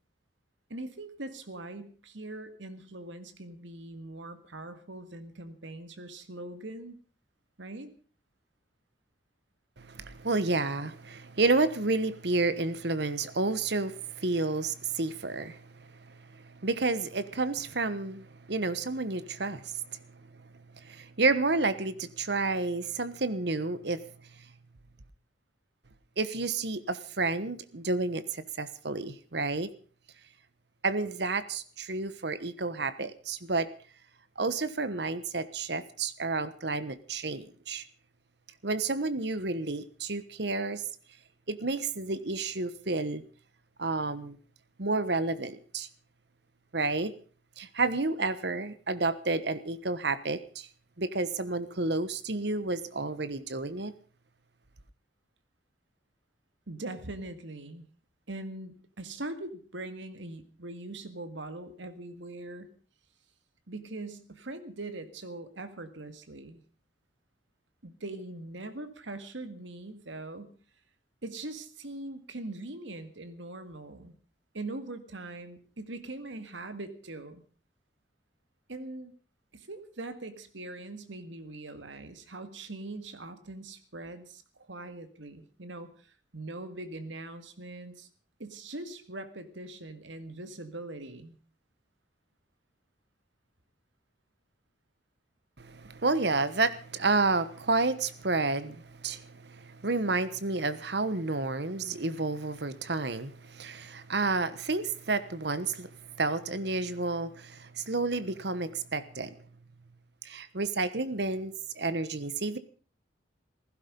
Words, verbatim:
And I think that's why peer influence can be more powerful than campaigns or slogan, right? Well, yeah. You know what? Really, peer influence also feels safer because it comes from, you know, someone you trust. You're more likely to try something new if if you see a friend doing it successfully, right? I mean, that's true for eco habits, but also for mindset shifts around climate change. When someone you relate to cares, it makes the issue feel um, more relevant, right? Have you ever adopted an eco habit because someone close to you was already doing it? Definitely. And I started bringing a reusable bottle everywhere because a friend did it so effortlessly. They never pressured me, though. It just seemed convenient and normal. And over time, it became a habit too. And I think that experience made me realize how change often spreads quietly. You know, no big announcements, it's just repetition and visibility. Well, yeah, that uh, quiet spread reminds me of how norms evolve over time. Uh, things that once felt unusual slowly become expected. Recycling bins, energy saving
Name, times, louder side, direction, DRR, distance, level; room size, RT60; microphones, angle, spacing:
voice 1, 0.7-7.0 7.6-7.9 56.7-57.9 58.3-62.7 63.7-66.6 67.8-70.5 71.2-74.1 74.5-77.4 78.7-79.1 79.5-88.1 88.4-91.4, right 2 dB, 75° right, 10 dB, 2.0 m, -42 dB
voice 2, 9.8-19.8 20.8-24.0 26.2-29.7 30.8-33.7 34.4-37.8 38.6-40.8 41.5-43.2 43.8-44.4 44.8-45.9 46.7-47.1 47.6-50.7 51.0-53.9 95.6-105.9 106.2-109.3 110.2-112.6, right 3 dB, 60° right, 14 dB, 1.2 m, -30 dB
16.0 x 15.5 x 5.3 m, 0.41 s
head